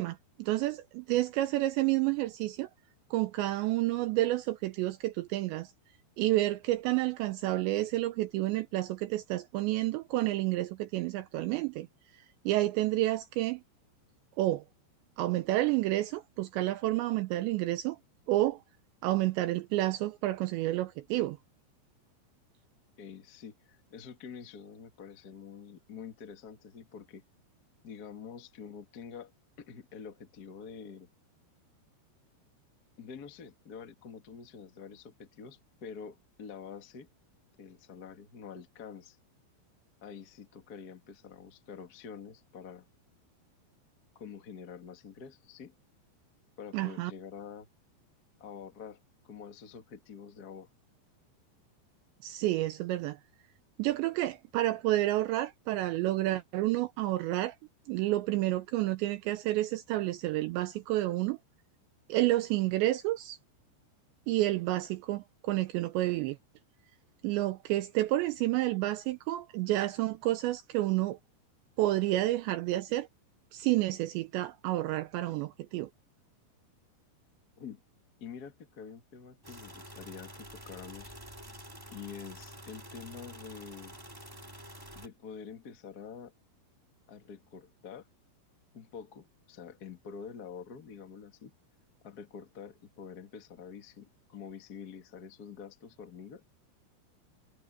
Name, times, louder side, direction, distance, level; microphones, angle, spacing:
voice 1, 0.0-2.7 3.1-5.7 6.2-11.9 12.5-13.6 14.4-14.6 15.2-18.0 18.3-18.6 19.0-21.4 46.7-47.1 52.2-53.2 53.8-57.6 57.9-61.4 62.1-63.4 64.3-66.4 67.2-71.2 71.8-73.1 73.5-75.9, right 16 dB, 80° right, 2.9 m, -30 dB
voice 2, 23.0-27.2 27.8-29.3 29.6-31.1 33.0-37.1 37.6-39.2 40.0-42.8 44.1-45.7 46.6-47.7 48.4-50.7 77.6-77.8 78.2-81.1 81.9-83.9 84.9-86.3 87.1-88.1 88.7-91.5 92.0-96.4, left 6 dB, 75° left, 0.8 m, -47 dB
sound 1, 79.4-85.1, right 1 dB, 25° right, 0.4 m, -48 dB
omnidirectional pair, 5.3 m